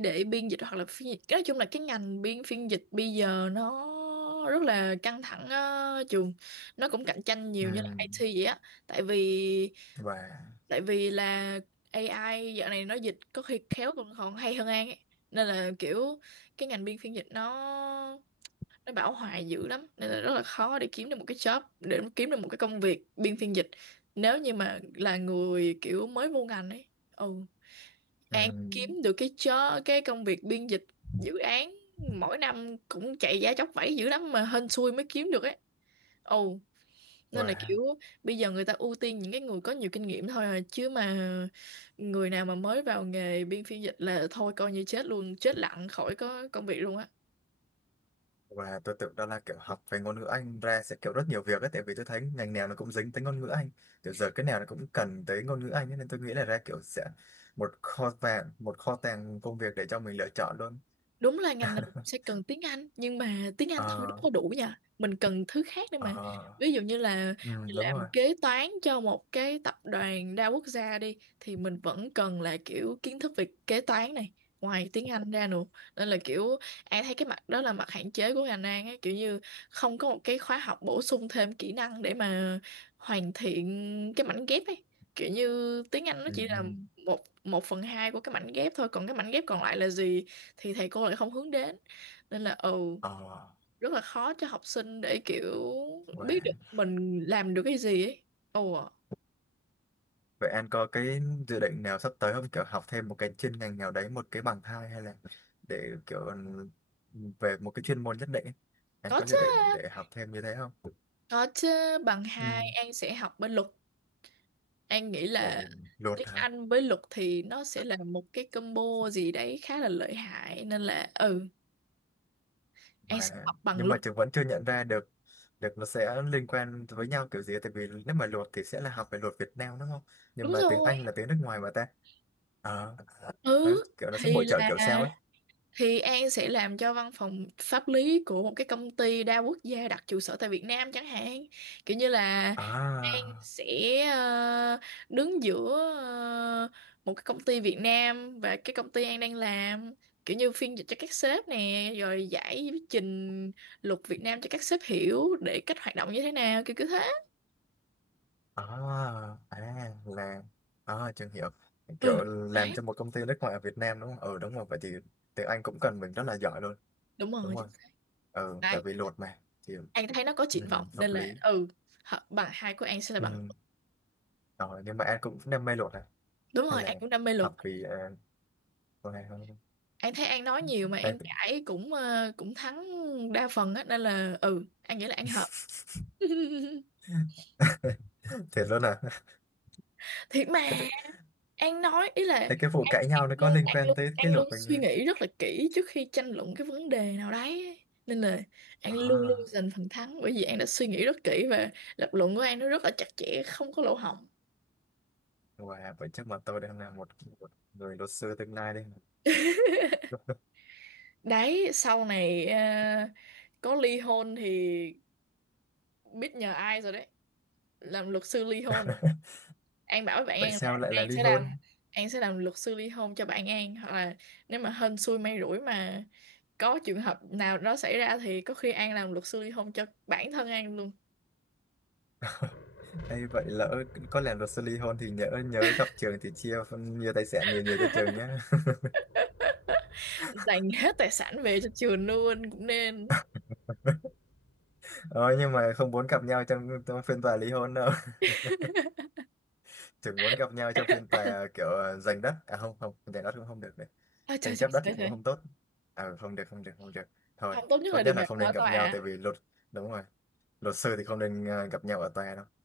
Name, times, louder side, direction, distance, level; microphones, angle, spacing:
voice 1, 0.0-9.9 10.7-11.6 11.9-15.0 15.3-18.2 18.9-26.8 27.2-27.9 28.3-30.8 31.2-35.6 36.3-36.6 37.3-47.1 61.2-66.2 66.6-74.3 74.6-84.8 85.2-86.7 87.0-93.0 93.8-98.2 98.5-98.9 109.1-109.8 111.3-113.7 114.9-115.7 116.4-121.5 123.1-123.3 123.6-124.0 130.4-131.0 133.4-135.1 135.7-142.7 143.0-150.0 150.3-157.2 162.0-162.2 162.5-162.8 167.2-167.7 168.6-168.8 169.9-171.7 172.1-173.4 176.5-177.5 180.0-185.5 186.2-186.8 190.0-191.0 191.6-192.5 192.8-192.9 193.4-197.8 198.1-204.3 209.3-210.1 210.8-214.9 216.1-217.1 217.8-218.9 219.9-221.5 221.9-230.9 235.6-235.9 237.4-238.2 238.9-243.1 248.2-249.3 250.2-250.4 250.7-251.3 254.3-255.2 257.5-259.0, right 4 dB, 55° right, 0.7 m, -30 dB
voice 2, 7.6-8.2 10.0-10.5 28.3-28.9 31.1-31.3 32.1-32.2 37.3-37.7 48.5-53.7 54.0-60.8 61.6-62.4 63.8-64.2 66.0-66.5 67.4-68.1 86.3-86.9 93.0-93.5 96.1-96.5 100.4-105.4 105.7-106.7 107.1-108.5 109.0-109.5 109.7-110.9 112.4-112.7 115.4-115.7 116.0-116.4 123.1-131.9 132.6-133.3 133.6-135.1 142.6-143.4 158.6-160.5 160.9-161.5 161.9-165.0 165.4-166.8 167.4-167.7 168.3-169.4 169.7-169.9 170.6-171.3 173.2-173.5 174.6-176.0 176.7-177.0 177.6-178.2 179.0-179.6 180.6-181.2 185.2-186.1 187.0-187.3 187.6-188.0 188.2-189.2 190.7-190.9 192.5-194.8 198.9-199.3 205.6-207.3 207.7-208.9 218.7-219.5 220.4-221.6 232.2-232.5 232.8-238.9 240.2-240.5 243.1-243.2 243.7-244.1 244.8-248.2 249.7-253.9 254.4-255.4 256.0-257.1 257.4-257.6 258.0-259.4 259.7-260.1 260.6-262.5, left 1 dB, 15° left, 0.7 m, -33 dB
sound 1, 232.5-247.8, left 1 dB, 65° left, 6.3 m, -53 dB
head